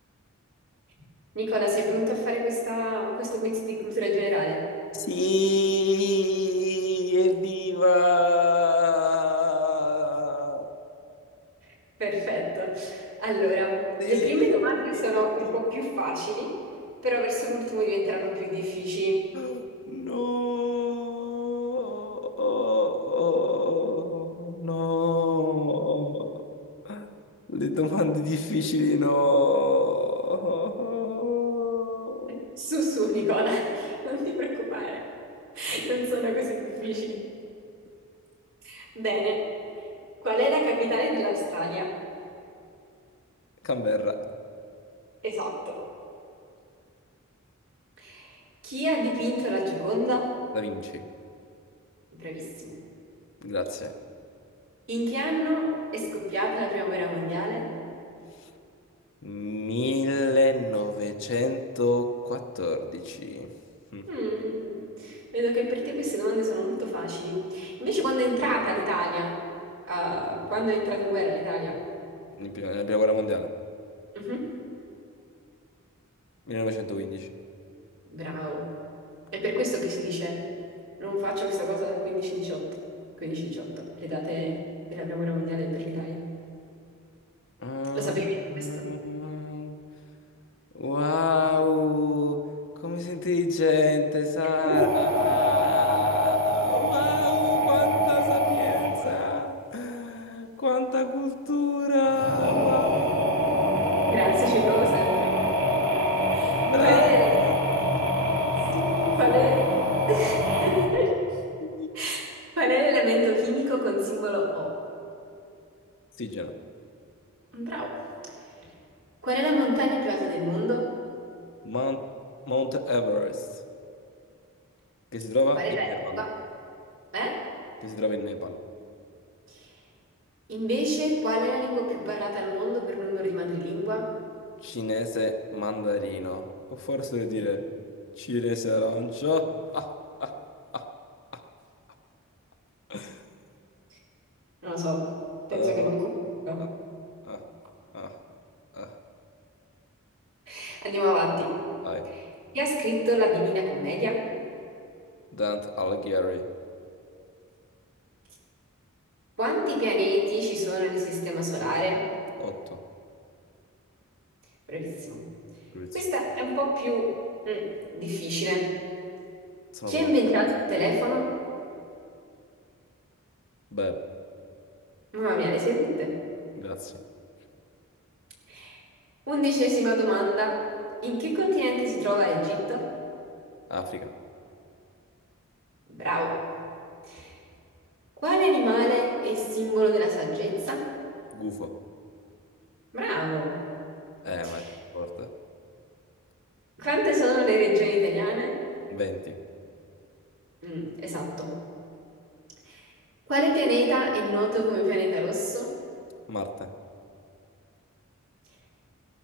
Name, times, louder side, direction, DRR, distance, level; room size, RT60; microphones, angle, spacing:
voice 1, 1.3-4.6 12.0-13.8 14.1-16.6 17.0-19.2 32.6-35.0 35.6-37.2 38.6-39.4 40.2-41.9 45.2-45.8 48.0-48.3 48.6-50.3 52.1-52.8 54.9-57.7 64.1-69.4 69.9-71.8 74.1-74.5 78.1-78.6 79.3-80.4 81.0-82.7 83.2-83.7 84.0-84.6 84.9-86.2 87.9-88.9 94.6-94.8 104.1-105.4 106.3-107.3 109.1-109.6 110.1-111.1 111.9-112.2 112.6-114.7 117.5-117.9 119.2-120.9 125.5-125.9 126.2-126.3 127.1-127.4 130.5-134.0 144.6-145.1 145.5-146.1 146.5-146.7 150.5-151.5 152.5-154.2 159.4-162.0 164.7-165.2 165.9-167.1 167.5-167.7 167.9-168.7 169.9-171.3 175.1-176.1 178.5-178.8 179.3-180.6 181.0-182.9 185.9-186.4 187.1-187.3 188.2-190.8 192.9-193.5 194.4-194.7 196.8-198.6 200.6-201.5 203.3-205.7, equal, 60° right, -3 dB, 3.9 m, -27 dB
voice 2, 5.0-10.7 14.0-14.5 14.9-15.6 19.3-26.3 26.8-27.2 27.5-32.4 36.9-37.2 43.6-44.2 50.5-51.0 53.4-53.9 59.2-63.5 63.9-64.0 72.4-73.5 76.5-77.3 87.6-88.2 88.5-89.8 90.7-92.4 92.8-103.0 106.6-107.1 107.4-108.0 108.7-109.4 110.0-110.1 111.6-111.9 116.2-116.5 121.6-122.0 122.5-123.4 125.1-125.8 126.0-126.2 127.8-128.6 134.6-136.4 136.7-137.6 138.2-139.9 140.2-140.3 140.7-140.9 142.9-143.2 145.5-145.9 147.2-147.4 147.9-148.1 148.7-148.9 151.8-152.0 155.3-156.5 162.4-162.6 165.7-165.9 169.7-170.1 173.7-174.0 176.5-176.9 183.7-184.1 191.3-191.7 194.2-194.6 194.9-195.3 198.9-199.3 206.3-206.7, left 2 dB, 60° left, 6 dB, 0.9 m, -27 dB
sound 1, 94.7-99.2 102.0-110.9, equal, 85° right, 2.9 m, -25 dB
17.5 x 13.5 x 6.1 m, 2.5 s
head